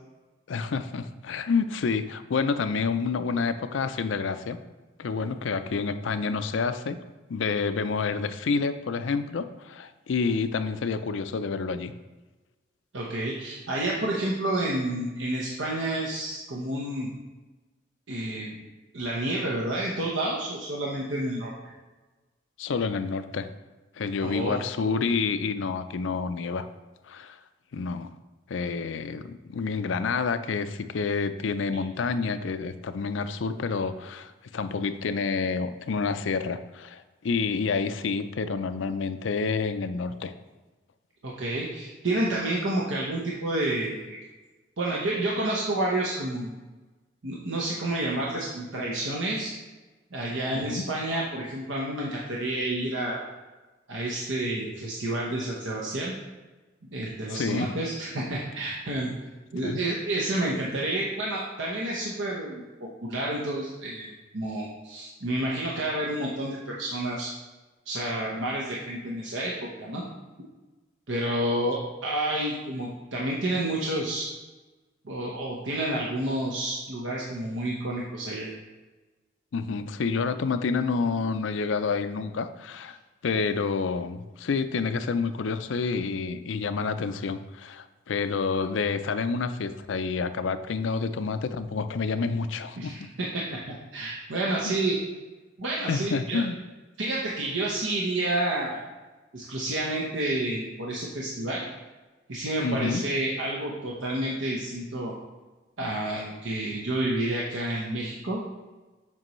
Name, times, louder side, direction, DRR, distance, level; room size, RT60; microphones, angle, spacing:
voice 1, 0.5-4.6 5.0-7.0 7.3-11.9 22.6-23.5 24.0-26.7 27.1-27.4 27.7-28.1 28.5-40.3 50.5-50.8 57.3-57.7 59.6-59.8 79.5-83.0 83.2-92.9 94.7-94.8 95.9-96.6 102.6-103.0, left 4 dB, 80° left, 11 dB, 0.4 m, -28 dB
voice 2, 12.9-17.1 18.1-18.5 18.9-21.5 24.2-24.6 31.7-31.8 41.2-44.2 44.8-46.6 47.2-49.5 50.1-53.2 53.9-56.1 56.9-59.1 59.5-62.6 63.0-67.3 67.9-69.5 69.8-70.0 71.1-74.3 75.0-78.5 92.8-94.9 95.6-96.4 97.0-98.8 99.3-101.7 102.3-105.1 105.8-108.4, right 1 dB, 85° right, -3 dB, 0.9 m, -29 dB
7.5 x 5.3 x 3.1 m, 1.2 s
head